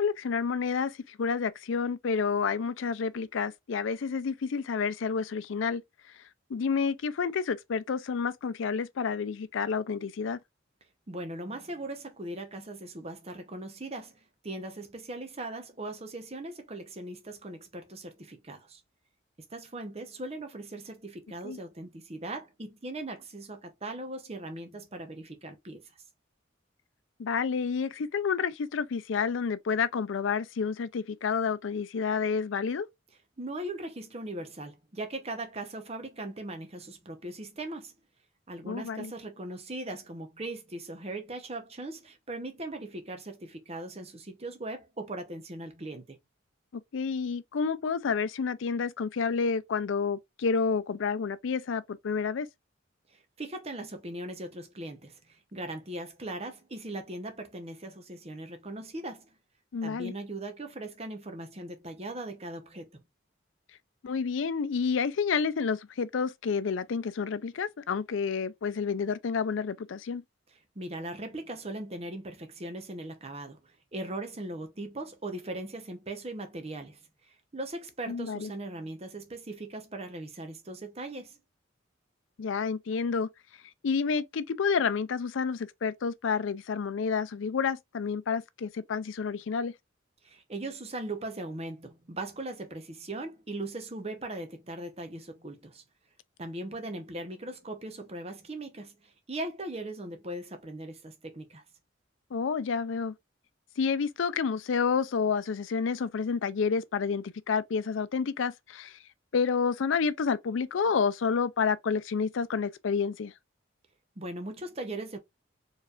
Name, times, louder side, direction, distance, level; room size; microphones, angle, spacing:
voice 1, 0.0-5.8 6.5-10.4 21.4-21.6 27.2-32.9 38.6-39.1 46.9-52.5 59.7-60.1 64.0-70.2 78.1-78.5 82.4-83.3 83.8-89.7 102.3-103.1 103.8-108.9 109.3-113.3, left 5 dB, 75° left, 0.4 m, -29 dB
voice 2, 11.1-14.1 14.4-18.8 19.5-25.9 33.4-37.9 38.5-46.2 53.4-59.3 59.8-63.0 70.8-73.6 73.9-77.0 77.5-81.4 90.2-95.8 96.4-99.0 99.3-101.6 114.2-115.2, right 2 dB, 30° right, 0.8 m, -39 dB
4.6 x 3.3 x 2.4 m
head